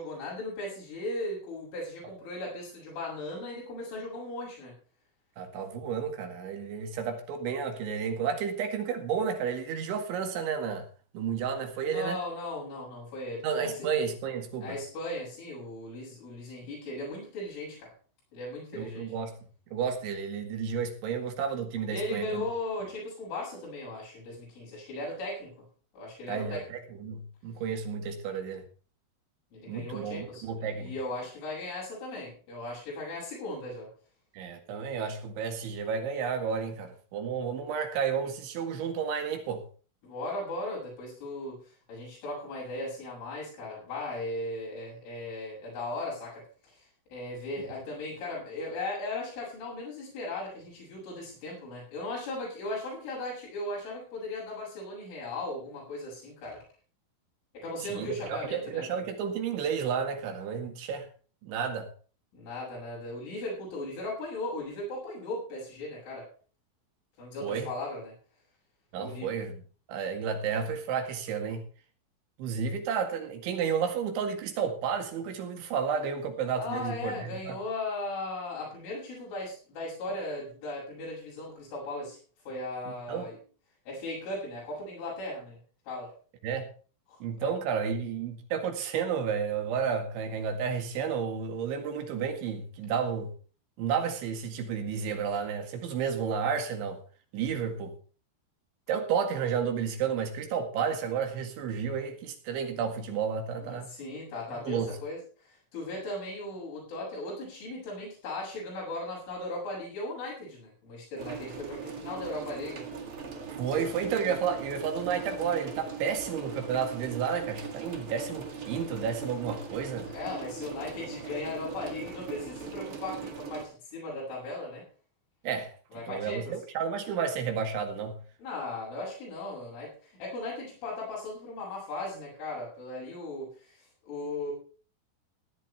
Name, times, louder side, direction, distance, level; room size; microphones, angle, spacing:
voice 1, 0.0-4.7 11.8-13.9 14.6-17.9 18.3-19.1 21.9-25.5 25.9-26.7 29.5-33.9 40.0-46.9 47.1-56.7 57.5-58.9 62.3-66.3 67.2-68.1 69.0-69.3 76.6-82.2 82.5-83.4 83.9-85.6 85.9-86.1 87.1-87.5 103.6-112.9 113.7-113.8 120.1-124.9 125.9-126.6 128.4-134.5, left 2 dB, 80° left, 9.7 m, -37 dB
voice 2, 5.4-10.9 11.1-12.2 13.4-14.8 18.7-19.4 19.7-22.4 26.3-28.6 29.7-30.9 34.3-39.6 57.9-61.1 61.4-61.9 67.4-67.7 68.9-69.5 69.9-71.6 72.4-77.6 82.9-83.3 86.4-86.7 87.2-93.3 93.8-97.0 97.3-98.0 98.9-103.9 104.6-104.9 113.6-120.1 125.4-125.7 126.1-128.2, right 6 dB, 75° right, 4.3 m, -31 dB
sound 1, 111.2-123.7, right 5 dB, 50° right, 1.7 m, -40 dB
17.5 x 11.0 x 3.4 m
omnidirectional pair, 5.4 m